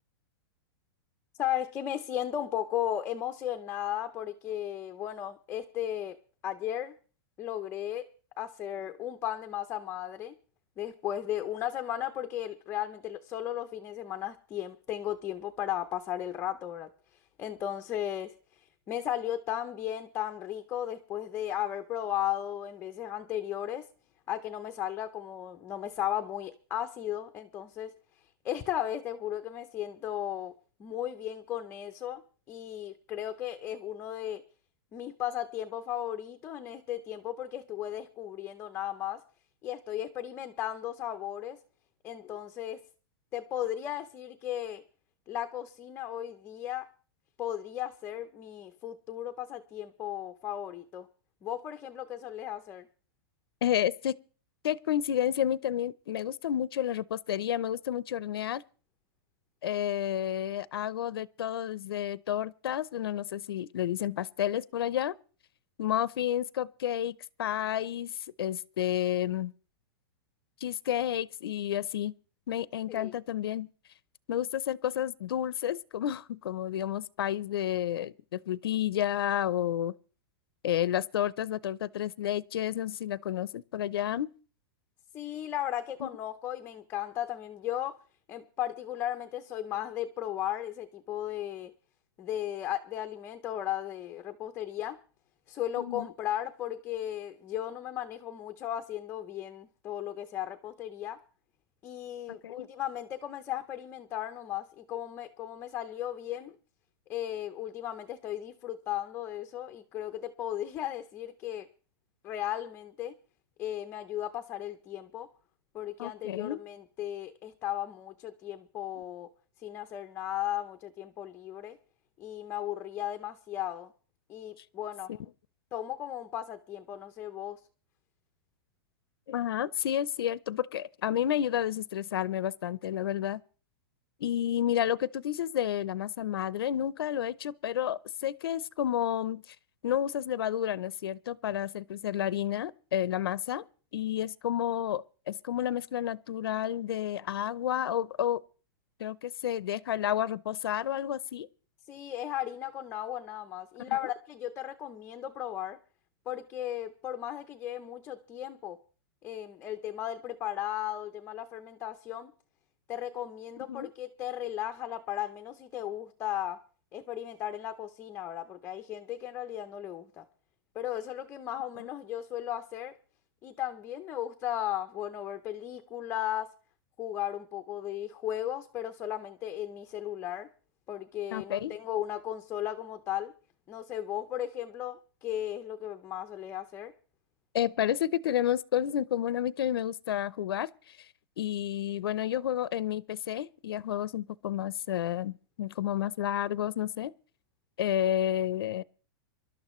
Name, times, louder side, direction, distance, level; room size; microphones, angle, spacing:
voice 1, 1.4-6.2 6.4-6.9 7.4-8.1 8.4-10.3 10.8-23.9 24.3-27.9 28.4-30.5 30.8-32.2 32.5-34.4 34.9-39.2 39.6-41.6 42.0-42.8 43.3-44.8 45.3-46.9 47.4-51.1 51.4-52.9 72.9-73.1 85.1-88.0 88.3-91.7 92.2-95.0 95.5-101.2 101.8-106.6 107.1-111.7 112.2-113.1 113.6-115.3 115.7-119.3 119.6-121.8 122.2-123.9 124.3-125.1 125.7-127.6 151.9-155.8 156.3-158.8 159.2-162.3 162.9-166.6 166.9-170.2 170.7-172.9 173.4-176.5 177.0-180.5 180.9-183.3 183.7-186.9, left 12 dB, 15° left, 0.6 m, -35 dB
voice 2, 53.6-54.1 54.6-58.6 59.6-65.1 65.8-68.1 68.4-69.5 70.6-72.1 72.5-73.7 74.3-79.9 80.6-84.3 86.0-86.1 95.8-96.1 102.3-102.7 116.0-116.6 125.1-125.2 129.3-133.4 134.2-139.4 139.8-143.6 143.9-148.4 149.0-151.5 153.9-154.0 163.6-163.9 171.8-171.9 181.3-181.8 187.5-190.7 191.4-197.1 197.8-198.8, left 11 dB, 80° left, 0.6 m, -30 dB
25.0 x 12.0 x 3.1 m
supercardioid pair, 170°, 12 cm